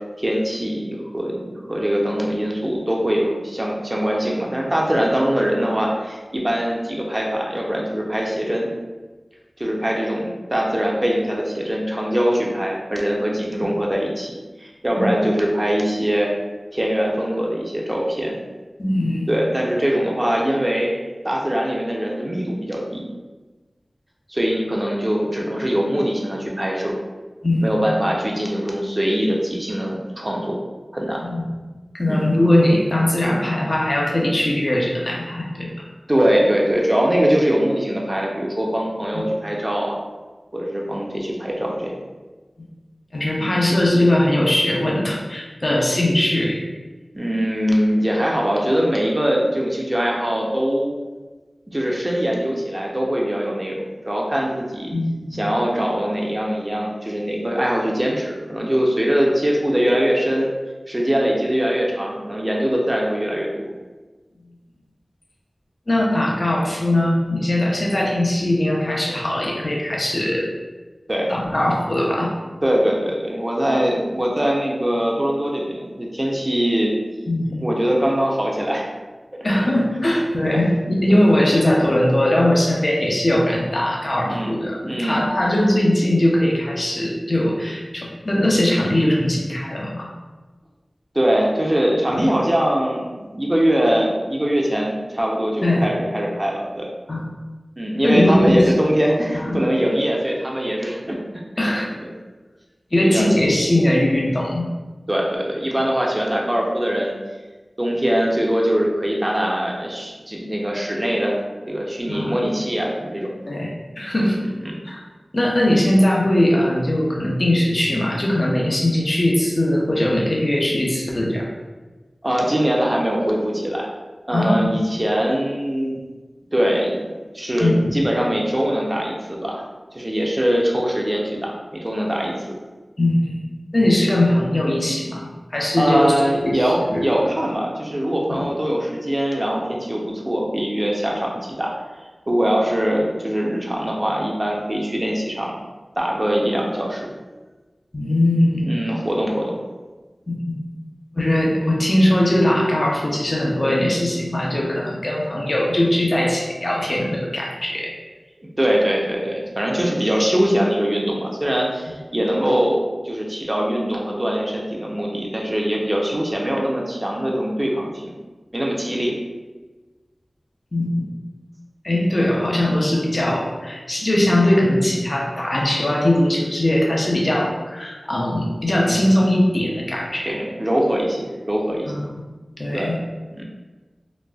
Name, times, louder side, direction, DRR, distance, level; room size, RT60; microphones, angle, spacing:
voice 1, 0.2-8.7 9.6-16.3 16.7-18.4 19.3-20.9 21.2-23.1 24.3-27.0 27.6-30.6 30.9-31.2 32.1-32.2 36.1-40.0 40.5-42.0 43.4-43.6 47.1-50.9 51.7-54.9 55.3-60.5 60.9-63.6 71.1-71.3 72.6-76.9 77.6-78.9 80.4-80.6 81.1-81.4 84.2-84.5 84.8-85.3 91.1-96.9 97.8-101.2 101.6-101.7 102.0-102.1 103.0-103.3 105.1-107.1 107.8-113.3 114.1-114.3 114.6-114.9 122.2-123.9 124.3-125.9 126.5-127.0 127.3-129.6 129.9-132.3 135.8-141.7 142.3-145.5 146.0-147.1 148.6-149.6 158.6-168.1 168.5-169.1 171.9-172.0 180.3-181.9 182.7-182.9 183.4-183.5, equal, 25° right, -2 dB, 0.6 m, -22 dB
voice 2, 18.8-19.3 27.4-27.8 31.2-31.4 31.9-35.7 39.1-39.2 43.1-46.7 54.9-55.4 65.9-70.5 71.3-72.3 77.3-77.6 79.4-90.1 95.6-95.9 97.1-97.2 98.0-98.8 99.3-99.6 101.6-101.9 102.9-104.7 112.1-112.4 113.5-114.4 114.8-115.0 115.3-121.5 124.3-124.7 127.6-128.0 133.0-133.4 133.7-136.1 136.4-136.6 136.9-137.1 138.3-138.4 147.9-148.7 150.3-150.5 151.1-157.9 170.7-171.1 171.8-180.4 181.9-182.0 182.6-183.0, left 1 dB, 45° left, -2 dB, 0.5 m, -20 dB
3.9 x 2.3 x 2.3 m, 1.3 s
wide cardioid pair, 60°, 0 cm